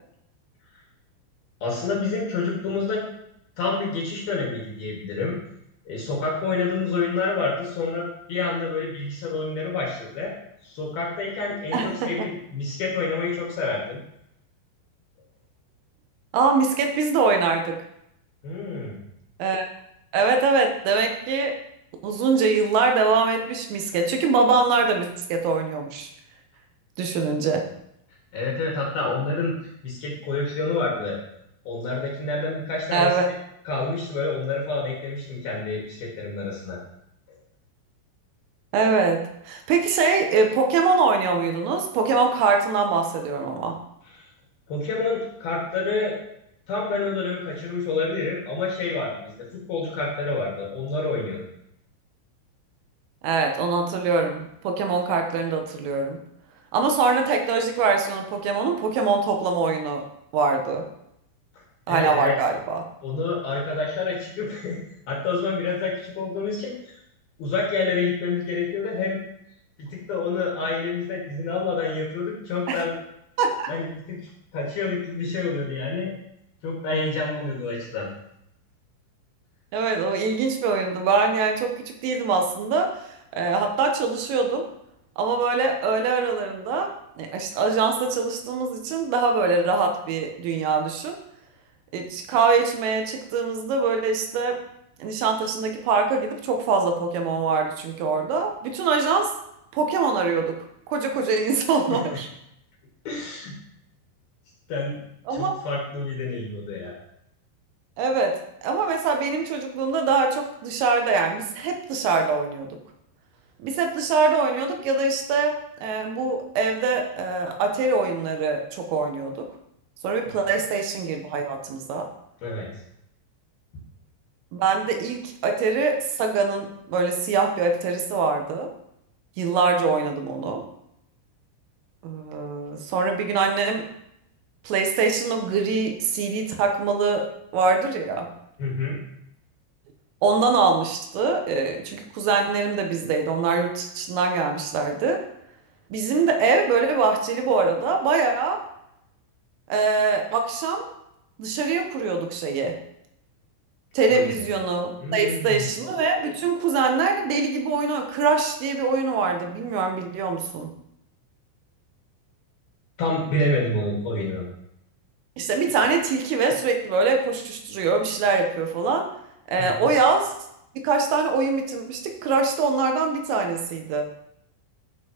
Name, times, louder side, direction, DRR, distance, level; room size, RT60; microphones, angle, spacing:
voice 1, 1.6-3.0 3.6-5.4 5.9-10.3 10.6-14.0 18.4-19.0 28.3-29.5 29.8-31.2 31.7-33.1 33.7-36.8 44.2-44.3 44.7-46.1 46.7-49.3 49.7-51.4 61.9-62.3 63.0-64.8 65.1-67.0 67.4-69.2 69.8-72.9 73.7-74.2 74.5-76.1 76.6-78.1 101.9-102.0 103.0-103.6 104.7-105.0 105.3-107.0 122.4-122.7 138.6-139.0 154.1-154.3 155.0-155.6 163.0-164.4 169.6-169.9, left 3 dB, 60° left, -3 dB, 3.0 m, -28 dB
voice 2, 11.7-12.3 16.3-17.8 19.4-19.6 20.1-21.6 22.0-26.1 27.0-27.7 32.9-33.3 38.7-43.8 53.2-56.2 56.7-60.0 60.3-60.9 61.9-62.8 72.7-72.8 73.4-73.7 79.7-84.7 85.2-91.2 91.9-94.6 95.0-99.4 99.7-102.3 105.3-105.6 108.0-112.8 113.6-119.5 120.0-122.1 124.5-128.7 129.4-130.6 132.0-133.9 134.7-138.3 140.2-145.2 145.9-148.6 149.7-150.9 151.4-152.8 154.0-160.7 165.4-169.1 169.5-170.3 170.8-174.0, right 4 dB, 80° right, 4 dB, 3.5 m, -23 dB
15.0 x 6.6 x 3.0 m, 0.76 s
omnidirectional pair, 6.0 m